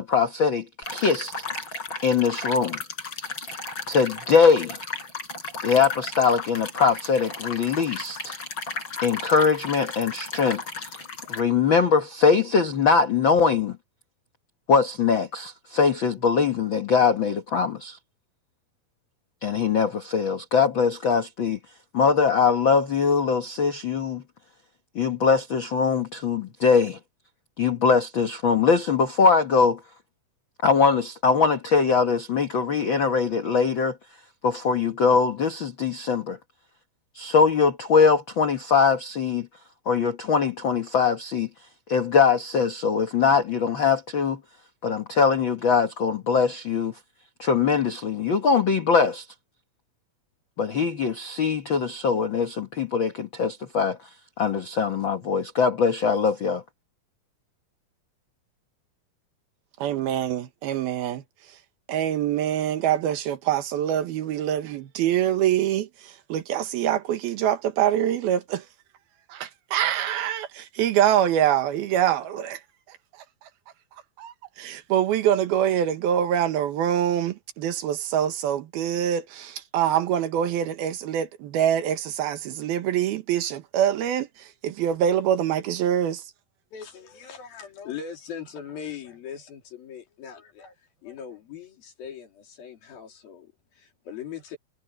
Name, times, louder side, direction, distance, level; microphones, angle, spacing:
voice 1, 0.0-1.3 2.0-2.8 3.9-4.8 5.6-8.3 9.0-10.9 11.3-13.8 14.7-18.0 19.4-21.6 21.9-24.2 24.9-27.0 27.6-29.8 30.6-34.0 34.4-36.4 37.1-39.5 39.8-41.5 41.9-44.4 44.8-46.9 47.4-49.2 50.6-54.0 54.4-56.6, left 5 dB, 60° left, 1.3 m, -22 dB
sound 1, 0.8-11.4, left 3 dB, 30° left, 5.8 m, -35 dB
voice 2, 59.8-61.2 61.9-68.6 69.3-72.6 72.9-73.0 74.2-86.2, right 10 dB, 85° right, 3.4 m, -25 dB
voice 3, 86.7-90.7 91.0-94.6, left 7 dB, 75° left, 5.2 m, -40 dB
omnidirectional pair, 4.2 m